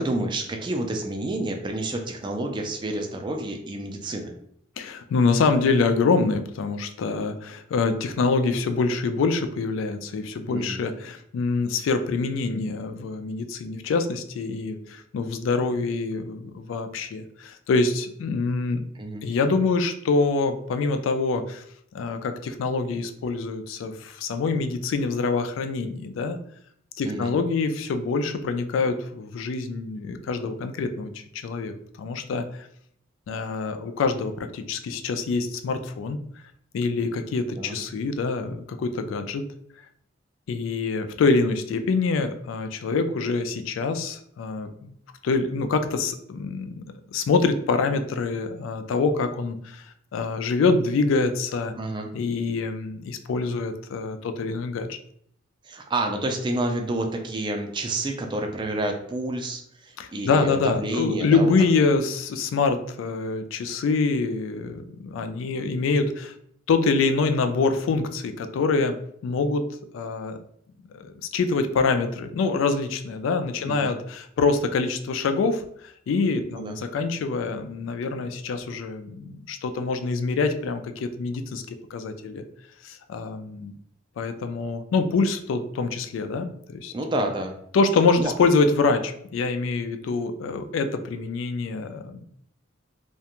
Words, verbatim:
Думаешь, какие вот изменения принесет технология в сфере здоровья и медицины? Ну, на самом деле огромные, потому что, э, технологий всё больше и больше появляется, и всё Мгм. больше, м, сфер применения в медицине, в частности, и, ну, в здоровье вообще. То есть, м, Мгм. я думаю, что помимо того, э, как технологии используются в самой медицине, в здравоохранении, да, Мгм. технологии всё больше проникают в жизнь каждого конкретного ч человека. Потому что, э, у каждого практически сейчас есть смартфон или какие-то Да. часы, да, какой-то гаджет. И в той или иной степени, э, человек уже сейчас, э, в той ну, как-то с м, смотрит параметры, э, того, как он, э, живет, двигается Ага. и, м, использует, э, тот или иной гаджет. А, ну, то есть ты имел в виду вот такие часы, которые проверяют пульс и Да-да-да, ну, давление, да, вот такое? любые с смарт, э, часы, они имеют тот или иной набор функций, которые могут, а, э, считывать параметры, ну, различные, да, начиная от Мгм. просто количества шагов и, Ну там, да. заканчивая, наверное, сейчас уже что-то можно измерять, прям какие-то медицинские показатели. Ам, поэтому, ну, пульс в то том числе, да, то Ну есть да, да. то, что может Да. использовать врач. Я имею в виду, э, это применение.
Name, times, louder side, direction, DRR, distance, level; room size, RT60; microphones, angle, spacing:
voice 1, 0.0-4.3 10.5-10.9 18.9-19.3 27.0-27.3 37.5-37.8 51.7-52.1 55.6-61.5 73.6-74.0 76.6-76.8 86.9-87.6 88.2-88.3, right 1 dB, 25° right, 3 dB, 0.3 m, -29 dB
voice 2, 4.8-18.8 19.2-21.6 21.9-26.4 27.0-31.7 32.0-32.4 33.3-36.2 36.7-39.4 40.5-44.9 45.2-49.8 50.1-51.7 52.1-55.0 60.0-66.3 66.7-69.0 69.2-69.7 69.9-70.4 70.9-82.4 82.8-83.7 84.2-86.9 87.7-92.3, left 4 dB, 75° left, 8 dB, 0.3 m, -25 dB
2.4 x 2.2 x 2.8 m, 0.67 s
head